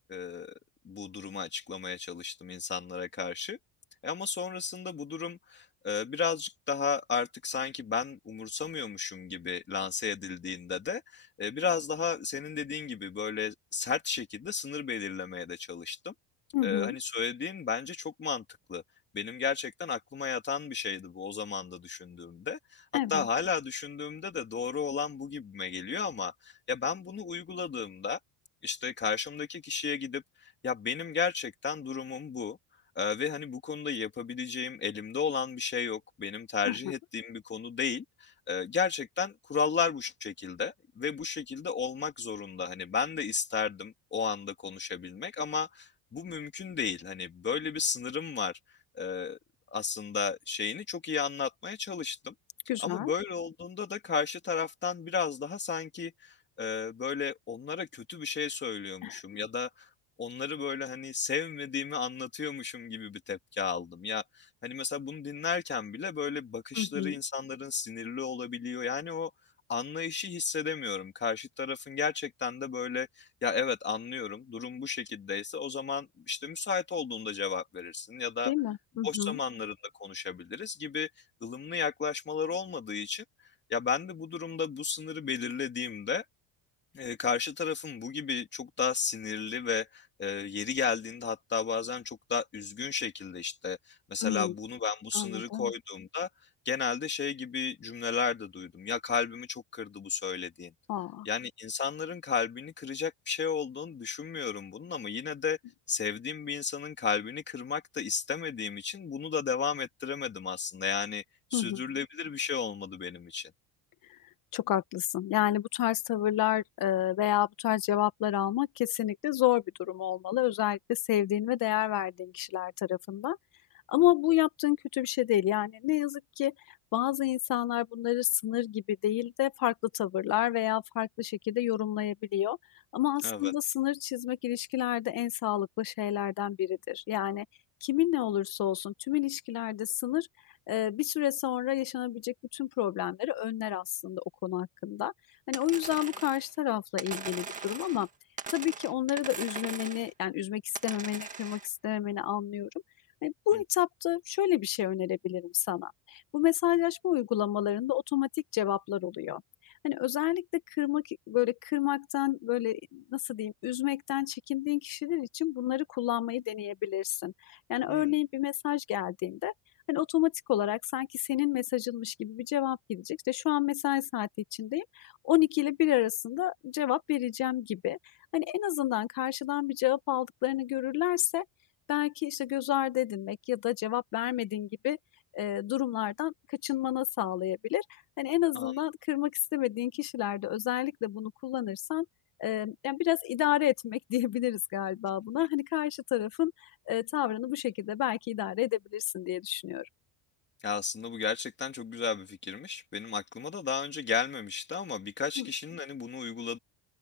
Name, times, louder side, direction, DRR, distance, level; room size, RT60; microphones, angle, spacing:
voice 1, 0.1-0.5 0.8-3.6 4.0-16.1 16.6-18.4 18.7-18.8 19.1-22.8 23.1-28.2 28.6-32.6 33.0-48.6 48.9-49.4 49.7-52.3 52.8-59.9 60.2-69.3 69.7-78.5 79.0-81.1 81.4-83.2 83.7-86.2 86.9-96.3 96.6-100.7 101.2-105.6 105.9-111.2 111.5-113.5 133.2-133.5 167.9-168.1 188.5-188.7 200.6-206.6, left 6 dB, 25° left, 2.6 m, -33 dB
voice 2, 16.5-17.0 22.9-23.2 36.7-36.8 52.7-53.1 59.0-59.2 66.8-67.2 78.4-79.4 94.2-94.5 95.1-95.7 100.9-101.3 111.5-111.8 114.5-123.4 123.9-132.6 132.9-137.4 137.8-140.3 140.7-145.1 145.5-148.1 148.5-152.7 153.2-169.5 169.9-178.0 178.3-181.4 181.9-185.0 185.3-187.8 188.2-192.0 192.4-199.9 205.4-205.5, left 14 dB, 45° left, 1.1 m, -30 dB
sound 1, 145.5-146.5 147.0-148.1 148.4-150.1 150.7-151.7, right 5 dB, 15° right, 1.7 m, -40 dB
open air
cardioid pair, 170°, 45 cm